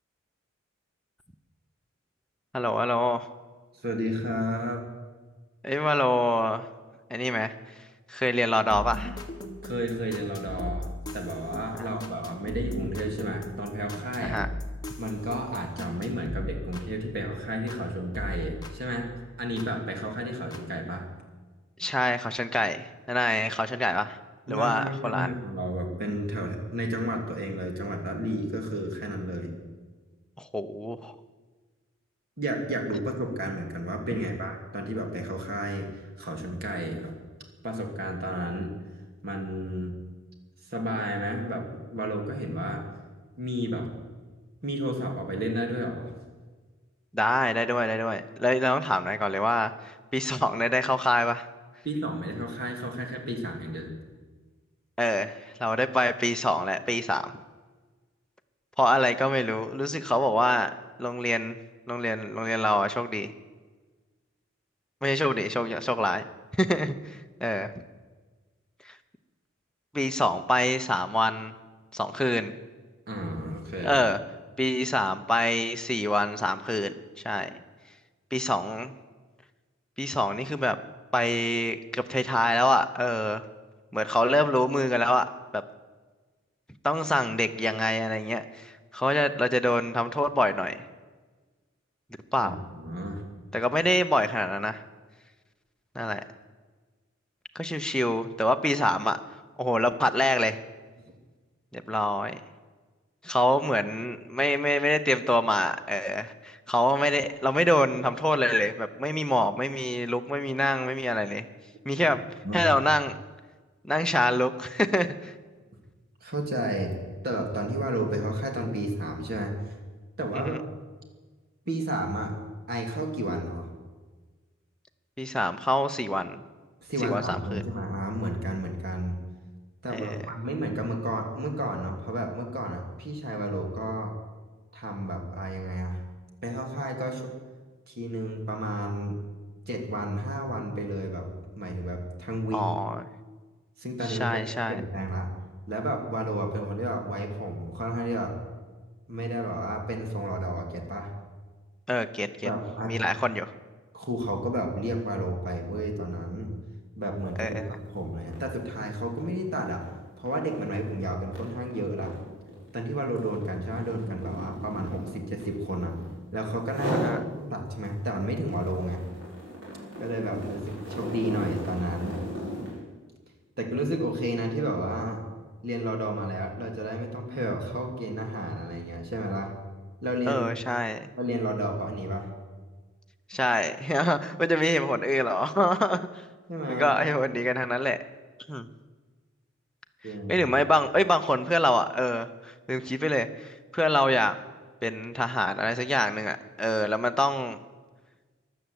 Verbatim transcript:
ฮัลโหลฮัลโหลสวัสดีครับเอ้ยวาโลไอ้นี่ไหมเคยเรียนรอดอป่ะเคยเคยเรียนรอดอแต่แบบว่าเราแบบว่าไม่ได้อยู่กรุงเทพใช่ไหมตอนไปเข้าค่ายอ่ะอ่ะฮะมันก็อาจจะไม่เหมือนกับเด็กกรุงเทพที่ไปเข้าค่ายที่เขาชนไก่ใช่ไหมอันนี้แบบไปเข้าค่ายที่เขาชนไก่ปะใช่เขาชนไก่แล้วนายเขาชนไก่ป่ะหรือไม่ว่าไม่ไม่ไม่คนละอันของเราแบบเป็นแถวในจังหวัดตัวเองเลยจังหวัดลาดลีก็คือแค่นั้นเลยโอ้โหอยากอยากรู้ประสบการณ์เหมือนกันว่าเป็นไงบ้างตอนที่แบบไปเข้าค่ายเขาชนไก่แบบประสบการณ์ตอนนั้นมันสบายไหมแบบวาโลก็เห็นว่ามีแบบมีโทรศัพท์เอาไปเล่นได้ด้วยเหรอ ได้ได้ด้วยได้ด้วยแล้วเราต้องถามนายก่อนเลยว่าปีสองเนี่ยได้เข้าค่ายป่ะปีสองไม่ได้เข้าค่ายเข้าค่ายแค่ปีสามอย่างเดียวเออเราได้ไปปีสองและปีสามเพราะอะไรก็ไม่รู้รู้สึกเขาบอกว่าโรงเรียนโรงเรียนโรงเรียนเราอะโชคดีไม่ใช่โชคดีโชคโชคร้ายเออ ปีสองไปสามวันสองคืนอ่าโอเคเออปีสามไปสี่วันสามคืนใช่ปีสองปีสองนี่คือแบบไปเกือบท้ายๆแล้วอ่ะเออเหมือนเขาเริ่มรู้มือกันแล้วอ่ะแบบต้องสั่งเด็กยังไงอะไรเงี้ยเขาจะเราจะโดนทำโทษบ่อยหน่อยหรือเปล่าอ๋อแต่ก็ไม่ได้บ่อยขนาดนั้นนะนั่นแหละก็ชิวๆแต่ว่าปีสามอ่ะโอ้โหเราผัดแรกเลยเรียบร้อย เขาเหมือนไม่ไม่ไม่ได้เตรียมตัวมาเออเขาไม่ได้เราไม่โดนทำโทษเลยเลยแบบไม่มีหมอบไม่มีลุกไม่มีนั่งไม่มีอะไรเลยมีแค่แบบให้เรานั่งนั่งช้าลุก เข้าใจแต่แบบตอนที่ว่าเราไปเข้าค่ายตอนปีสามใช่ไหมแต่อืว่าอฮึปีสามอ่ะไอเข้ากี่วันเนาะปีสามเข้าสี่วันสี่สี่วันสามคืนวันสามคืนใช่ไหมอ่าเหมือนกันเหมือนกันแต่เแบบมันออไม่เหมือนกับเมื่อก่อนเมื่อก่อนเนาะเพราะแบบเมื่อก่อนอ่ะพี่ชายวาโลก็ทำแบบอะไรยังไงอ่ะไปเข้าค่ายก็ชุทีหนึ่งประมาณเจ็ดวันห้าวันไปเลยแบบหมายถึงแบบทั้งวีอ๋อค ซึ่งตอนนี้ใช่มันก็ใช่เปลี่ยนแปลงละแล้วแบบวาโลอะเป็นคนที่แบบไว้ผมค่อนข้างที่แบบไม่ได้แบบว่าเป็นทรงหล่อดอกอะเก็ตปะเออเก็ตเก็ตแบบอามีหลายคนอยู่ครูเขาก็แบบเรียกวาโลไปเว้ยตอนนั้นแบบเหมือนจะไปตัดเออผมเลยแต่สุดท้ายเขาก็ไม่ได้ตัดอ่ะเพราะว่าเด็กมันไว้ผมยาวกันค่อนข้างเยอะละตอนที่วาโลโดนกันใช่ไหมโดนกันแบบว่าประมาณหกสิบเจ็ดสิบคนอ่ะแล้วเขาก็น่าจะอ่าฮะตัดใช่ไหมแต่มันไม่ถึงวาโลไงก็เลยแบบรู้สึกโชคดีหน่อยตอนนั้น แต่ก็รู้สึกโอเคนะที่แบบว่าเรียนรอดอมาแล้วเราจะได้ไม่ต้องไปแบบเข้าเกณฑ์อาหารอะไรเงี้ยใช่ไหมล่ะเราเรีเออยนใช่เราเรียนรอดอเพราะอันนี้ปะใช่มันจะมีเหตุผลอื่นเหรอ ใช่ไหม มันก็เหตุผลดีกันทั้งนั้นแหละ จริงไม่หรือไม่บางเอ้ยบางคนเพื่อนเราอ่ะเออลืมคิดไปเลยเพื่อนเราอยากเป็นทหารอะไรสักอย่างหนึ่งอ่ะเออแล้วมันต้อง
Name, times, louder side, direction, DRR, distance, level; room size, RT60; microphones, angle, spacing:
voice 1, 2.5-3.3 5.6-6.6 7.1-7.5 8.1-9.2 11.8-11.9 14.2-14.5 21.8-24.2 24.5-25.4 30.5-31.1 47.1-51.5 55.0-55.3 55.6-57.3 58.8-60.7 61.0-61.6 61.9-63.3 65.0-66.2 66.6-67.7 69.9-71.5 71.9-72.5 73.8-74.2 74.6-77.0 77.2-77.5 78.3-78.9 80.0-80.8 81.1-83.4 83.9-85.2 85.5-85.6 86.8-90.8 92.3-92.5 93.5-94.8 95.9-96.2 97.5-99.2 99.6-100.6 101.7-102.4 103.2-111.5 111.9-112.2 112.5-113.2 113.8-115.3 120.4-120.6 125.2-126.4 127.0-127.6 129.9-130.2 142.5-143.0 144.0-144.8 151.9-152.5 152.8-153.5 157.4-157.7 166.9-167.2 180.3-181.1 183.3-186.0 186.7-188.0 188.5-188.7 190.3-192.3 192.7-193.5 193.7-194.4 194.8-197.6, left 1 dB, 5° left, 7 dB, 0.8 m, -26 dB
voice 2, 3.8-4.8 9.6-14.4 15.0-19.1 19.4-21.1 24.5-29.5 32.4-37.1 37.6-38.7 39.2-39.9 40.7-42.9 43.4-43.9 44.6-46.1 51.8-53.9 73.1-74.0 92.4-93.2 112.4-112.6 116.2-116.9 117.2-119.5 120.2-120.6 121.7-122.3 122.7-123.7 126.8-129.2 129.8-134.1 134.7-136.0 136.4-137.2 137.9-139.2 139.7-141.3 141.6-142.7 143.8-144.4 144.7-145.3 145.7-148.3 149.1-151.1 152.4-152.9 153.9-156.5 157.0-157.6 157.9-159.8 160.2-162.2 162.7-166.0 166.3-169.0 170.0-172.2 173.6-175.2 175.6-179.6 180.0-180.5 181.1-182.3 186.5-186.9 190.0-190.4, right 1 dB, 50° right, 3 dB, 2.8 m, -31 dB
sound 1, 8.7-17.8 18.1-19.7 20.5-20.6, left 1 dB, 20° left, 1.6 m, -38 dB
sound 2, 157.2-157.4 157.7-166.2 166.6-167.2 167.6-172.8, right 1 dB, 70° right, 6.4 m, -36 dB
15.0 x 11.5 x 8.0 m, 1.3 s
head